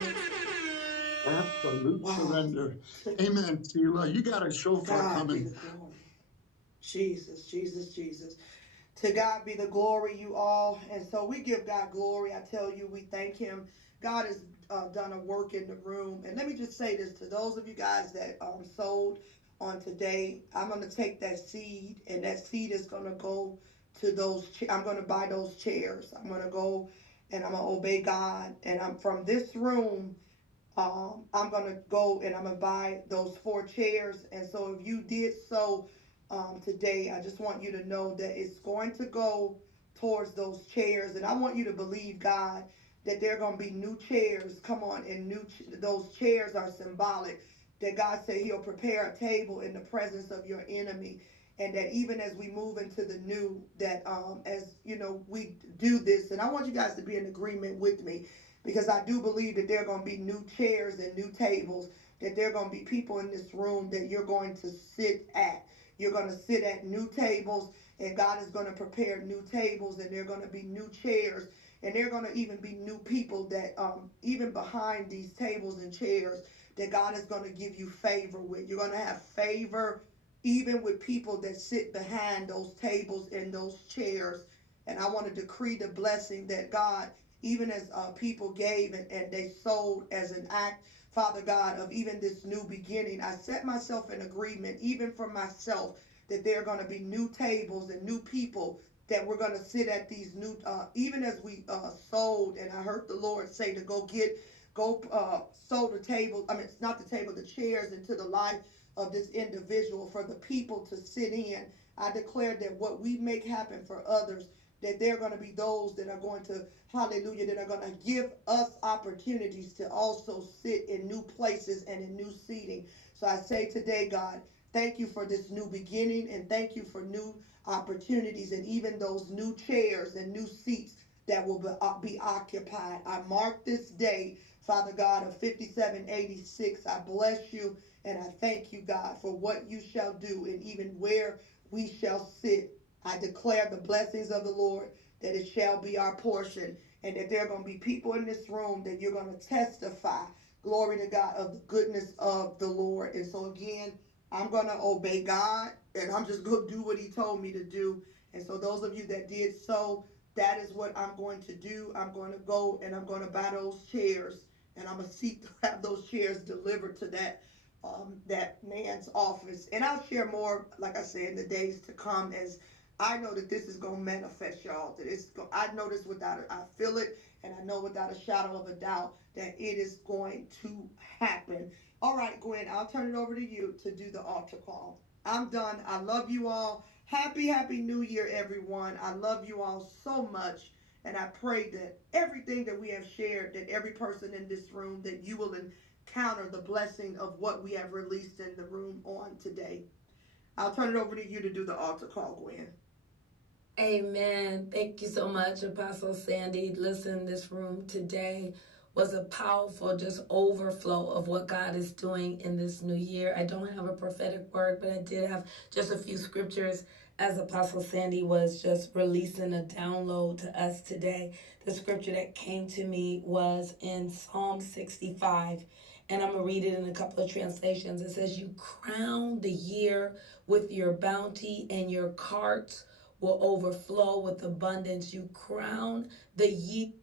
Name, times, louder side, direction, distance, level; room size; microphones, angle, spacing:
voice 1, 0.0-1.8 203.8-236.8, right 2 dB, 75° right, 0.6 m, -32 dB
voice 2, 1.2-5.7, left 4 dB, 85° left, 0.5 m, -30 dB
voice 3, 2.0-2.5 2.9-3.2 4.8-6.1 6.8-30.1 30.8-36.0 36.3-39.5 40.0-80.0 80.4-84.4 84.9-87.1 87.4-98.7 99.1-111.7 112.0-114.5 114.8-116.6 116.9-124.4 124.7-127.4 127.6-130.9 131.3-137.7 138.0-142.7 143.0-144.9 145.2-146.7 147.0-153.9 154.3-158.0 158.3-160.0 160.4-164.4 164.8-179.1 179.3-184.9 185.2-190.7 191.0-195.7 196.1-199.8 200.6-202.7, equal, 20° left, 0.5 m, -34 dB
2.9 x 2.1 x 2.3 m
head